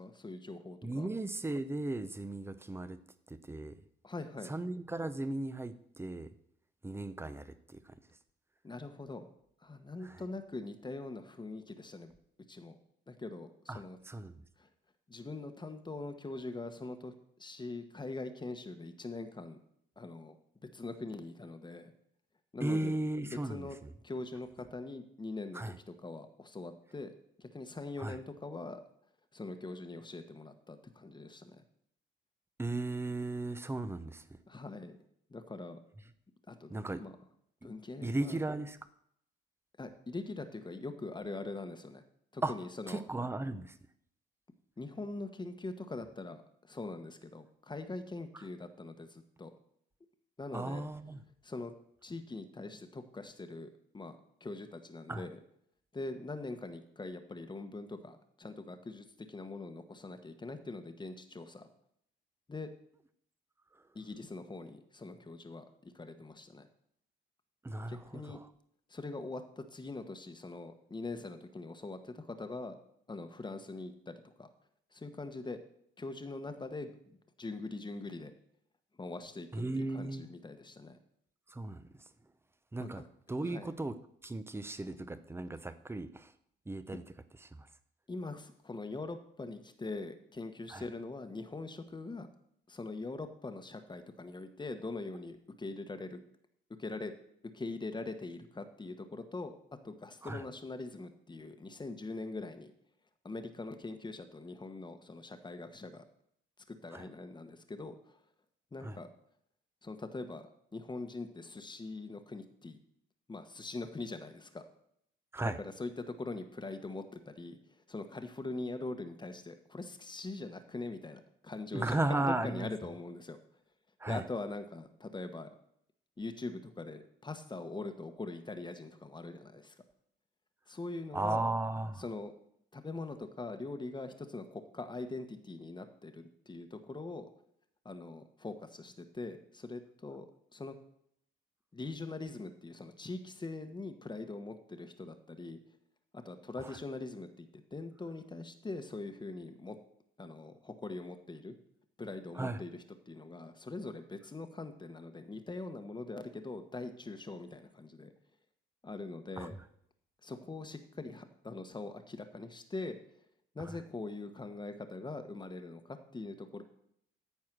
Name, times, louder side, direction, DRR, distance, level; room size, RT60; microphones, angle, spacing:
voice 1, 0.0-1.1 4.0-4.5 8.6-9.3 9.6-12.1 12.5-12.8 13.1-14.0 14.6-14.7 15.1-17.1 17.4-19.6 20.0-20.4 20.7-21.9 22.5-22.9 23.5-23.8 24.0-27.1 27.4-28.8 29.3-31.6 34.5-35.0 35.3-35.8 36.5-37.1 37.6-38.4 39.8-42.0 42.3-43.0 44.8-49.5 50.4-50.8 51.4-51.7 52.0-55.4 55.9-61.7 62.5-62.7 63.9-66.7 67.9-68.4 68.9-72.7 73.1-74.5 74.9-75.6 76.0-78.3 79.0-81.0 82.8-83.0 83.4-83.7 88.1-92.3 92.7-96.2 96.8-97.1 97.5-99.5 99.8-102.7 103.2-106.0 106.7-108.2 108.7-109.1 109.8-112.8 113.3-114.7 115.6-117.6 117.9-123.4 124.1-125.5 126.2-129.7 130.7-131.4 132.0-132.3 132.7-137.3 137.8-140.3 140.5-140.7 141.7-145.6 146.1-149.8 150.2-151.5 152.0-158.1 158.8-159.5 160.2-163.0 163.5-166.6, left 3 dB, 20° left, 8 dB, 1.2 m, -43 dB
voice 2, 0.8-3.0 3.3-3.8 4.4-6.3 6.8-7.9 10.0-10.2 13.7-14.4 22.6-23.9 25.5-25.7 28.0-28.2 32.6-34.3 36.7-37.0 38.0-38.8 42.4-42.5 42.9-43.8 48.3-48.4 50.5-51.2 55.1-55.3 63.7-63.8 67.6-68.5 79.5-80.2 81.5-81.8 82.7-83.0 83.3-84.0 84.2-86.3 86.7-87.0 87.4-87.7 90.7-90.9 100.2-100.4 106.9-107.1 108.8-109.0 115.3-115.6 121.7-122.7 124.0-124.2 131.1-132.0 146.6-146.8 152.3-152.6 159.4-159.5 163.6-163.8, right 2 dB, 10° right, 12 dB, 0.8 m, -36 dB
14.0 x 4.8 x 6.0 m, 0.70 s
cardioid pair, 90°, 20 cm